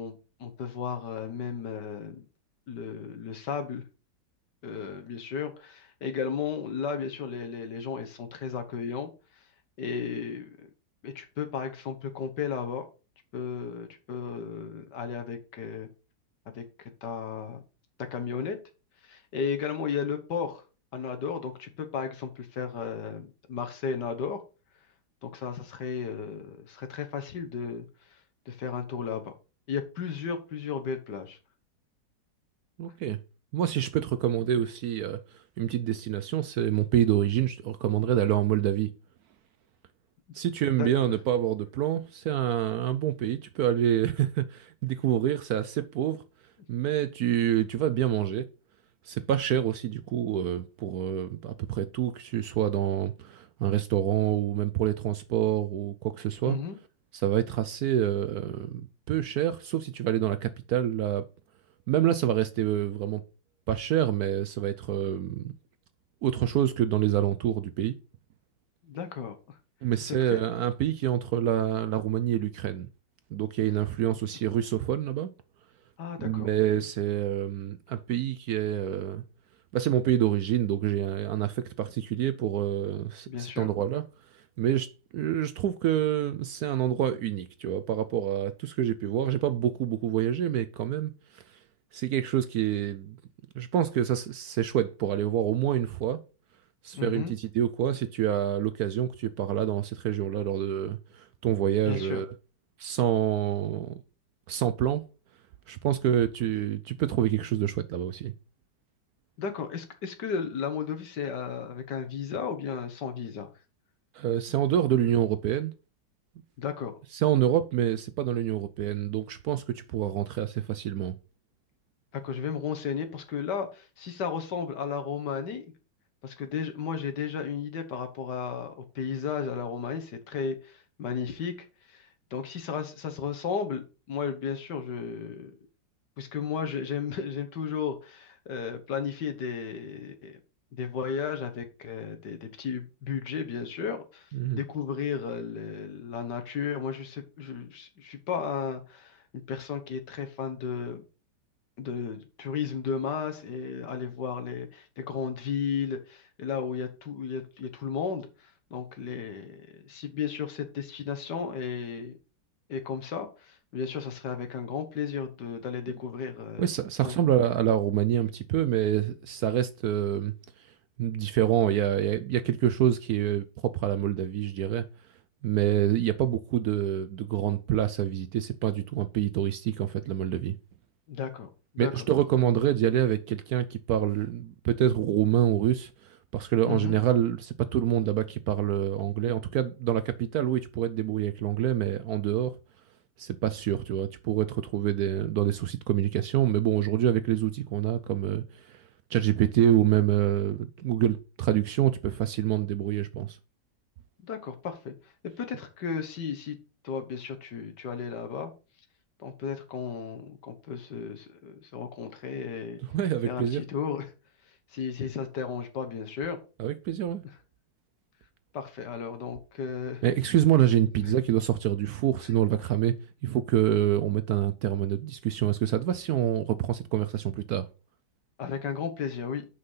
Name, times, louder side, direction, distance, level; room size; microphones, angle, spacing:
voice 1, 0.0-2.2 2.7-3.8 4.6-9.1 9.8-10.5 11.0-12.9 13.3-15.9 16.5-16.6 17.0-17.6 18.0-18.6 19.0-20.6 20.9-24.4 25.2-27.8 28.5-29.3 29.7-31.4 40.7-40.9 56.4-56.8 68.8-69.6 70.1-70.4 76.0-76.5 83.3-83.7 96.9-97.3 101.9-102.2 109.4-113.5 116.6-116.9 122.1-125.7 126.2-135.5 136.2-140.4 140.7-151.0 151.8-162.1 162.7-166.7 167.0-167.2 181.1-181.5 181.7-182.1 186.6-187.0 204.2-204.9 205.4-206.6 206.8-208.5 209.2-212.8 213.2-214.1 214.7-216.4 218.5-220.0 228.4-229.4, left 6 dB, 70° left, 1.8 m, -34 dB
voice 2, 32.8-33.2 33.5-35.2 35.6-38.9 40.3-46.2 46.7-48.5 49.1-56.6 57.1-61.3 61.9-63.2 63.7-65.6 66.2-68.0 69.8-72.9 73.3-75.3 76.2-79.2 79.7-84.0 84.6-91.4 91.9-93.2 93.6-96.2 96.8-102.3 102.8-104.0 104.5-105.0 105.7-108.3 114.1-115.7 117.1-121.2 144.3-144.6 166.6-170.3 171.0-174.9 175.4-180.5 181.8-192.6 193.2-198.8 199.1-203.4 212.9-213.6 216.6-217.2 220.0-223.0 223.2-227.7, right 11 dB, 70° right, 0.9 m, -27 dB
6.5 x 5.8 x 5.5 m
omnidirectional pair, 1.9 m